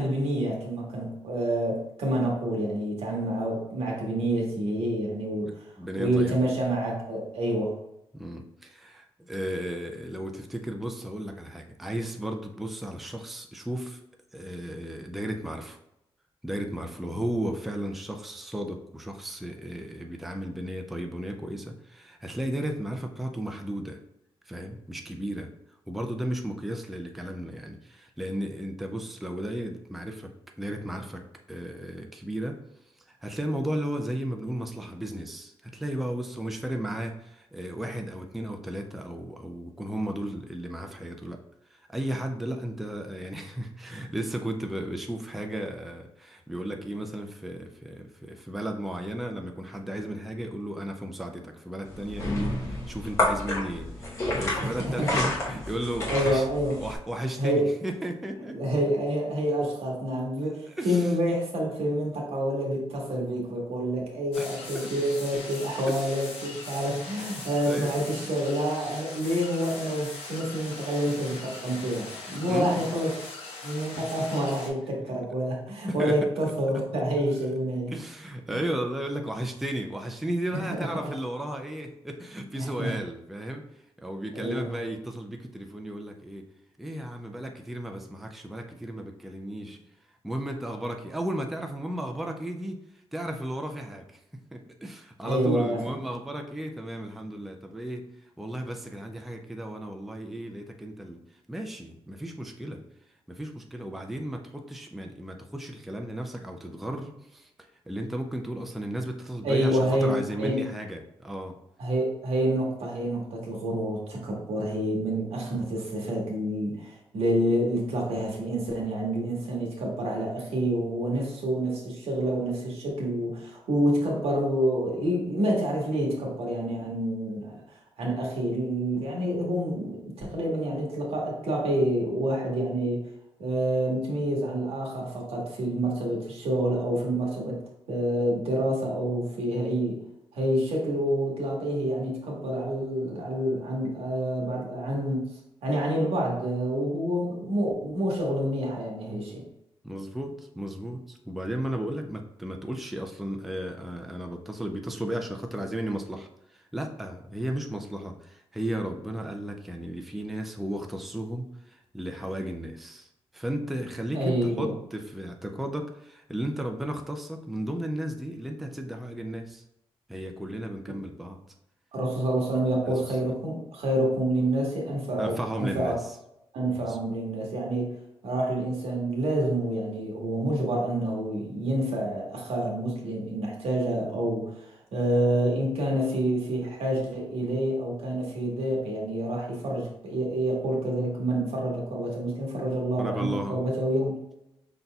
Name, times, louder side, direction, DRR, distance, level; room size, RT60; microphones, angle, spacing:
voice 1, 0.0-5.7 6.0-7.7 54.6-55.2 56.1-56.8 57.4-57.7 58.5-73.1 73.6-77.9 78.5-78.7 80.5-80.6 80.9-81.0 82.5-82.9 84.3-84.7 95.2-95.8 109.4-110.7 111.8-127.6 128.0-133.1 133.4-137.6 137.9-140.0 140.3-145.3 145.6-149.4 164.1-164.7 170.9-171.0 171.9-175.9 176.5-177.9 178.2-194.1, right 1 dB, 80° right, -1 dB, 1.3 m, -28 dB
voice 2, 5.4-6.4 8.1-14.0 14.3-15.8 16.4-24.0 24.5-25.5 25.9-30.3 30.6-31.2 31.5-32.6 33.1-41.4 41.7-56.5 56.8-58.6 60.7-61.1 64.4-64.9 65.9-66.1 67.6-68.3 72.5-72.9 74.0-74.1 76.0-76.2 77.9-83.7 84.0-86.5 86.8-89.8 90.2-92.8 93.1-94.2 94.5-98.1 98.4-101.2 101.5-102.8 103.3-107.5 107.9-111.6 149.8-163.1 163.3-169.6 170.1-171.4 172.9-173.2 175.2-176.0 176.7-177.0 193.0-193.7, right 1 dB, ahead, 3 dB, 0.3 m, -34 dB
sound 1, 51.8-56.9, left 1 dB, 30° left, 1.0 m, -30 dB
sound 2, 64.3-74.7, left 3 dB, 75° left, 1.0 m, -41 dB
5.4 x 3.9 x 2.3 m, 0.83 s
wide cardioid pair, 175°, 10 cm